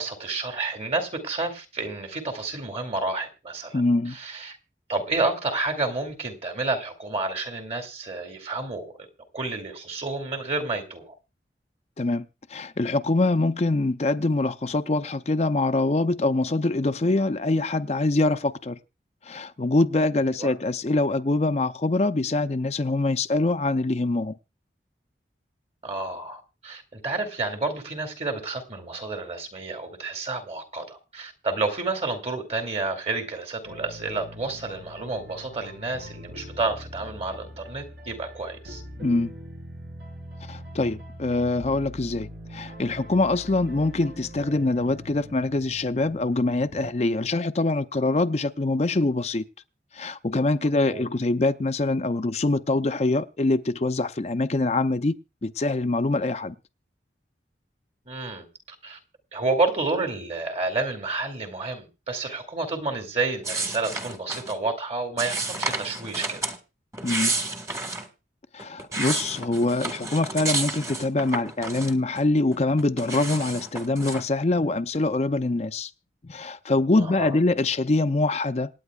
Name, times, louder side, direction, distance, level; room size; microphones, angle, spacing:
voice 1, 0.0-3.8 4.1-4.6 4.9-9.1 9.3-11.1 20.4-20.5 25.8-38.8 50.9-51.0 58.1-58.4 58.8-59.0 59.3-66.4 77.0-77.4, right 3 dB, 35° right, 2.5 m, -30 dB
voice 2, 3.7-4.2 12.0-18.8 19.2-24.3 39.0-39.3 40.5-49.4 49.9-56.5 67.0-67.3 68.5-75.9 76.2-78.7, left 2 dB, 35° left, 0.6 m, -24 dB
sound 1, 33.6-46.9, equal, 70° right, 3.8 m, -42 dB
folheando livro, 63.4-64.6 65.2-66.6 66.9-68.1 68.6-72.2 72.5-74.2, right 3 dB, 20° right, 1.5 m, -31 dB
27.0 x 9.2 x 2.4 m
head